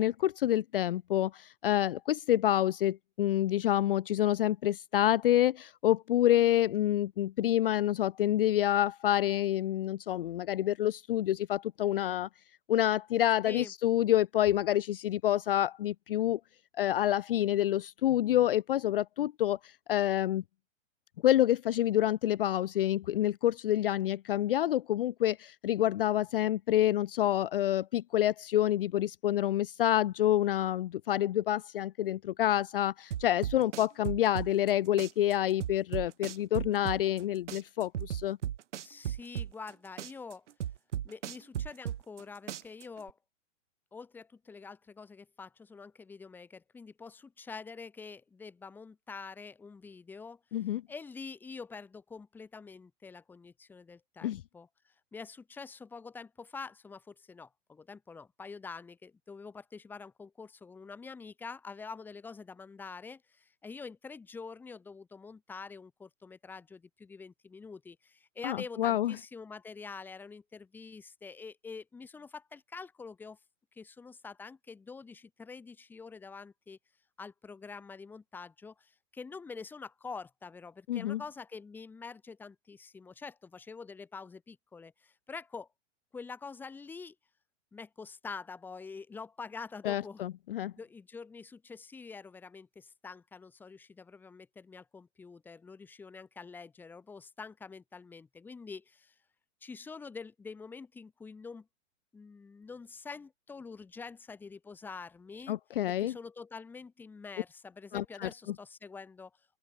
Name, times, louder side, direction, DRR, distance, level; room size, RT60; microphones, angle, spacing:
voice 1, 0.0-12.3 12.7-16.4 16.8-20.4 21.2-38.4 50.5-50.8 54.2-54.4 68.4-69.2 80.9-81.2 89.8-90.7 105.5-106.1 107.9-108.3, left 12 dB, 45° left, 0.8 m, -28 dB
sound 1, 33.1-34.7 35.0-37.2 37.5-39.7 40.0-42.2 42.5-43.1, right 10 dB, 65° right, 2.6 m, -35 dB
voice 2, 38.8-40.4 41.0-43.2 43.9-50.4 50.7-73.4 73.7-76.8 77.2-85.7 86.1-87.1 87.7-90.2 90.8-99.1 99.6-101.7 102.1-105.6 106.0-109.3, left 4 dB, 5° left, 1.6 m, -46 dB
open air
hypercardioid pair, 175°, 38 cm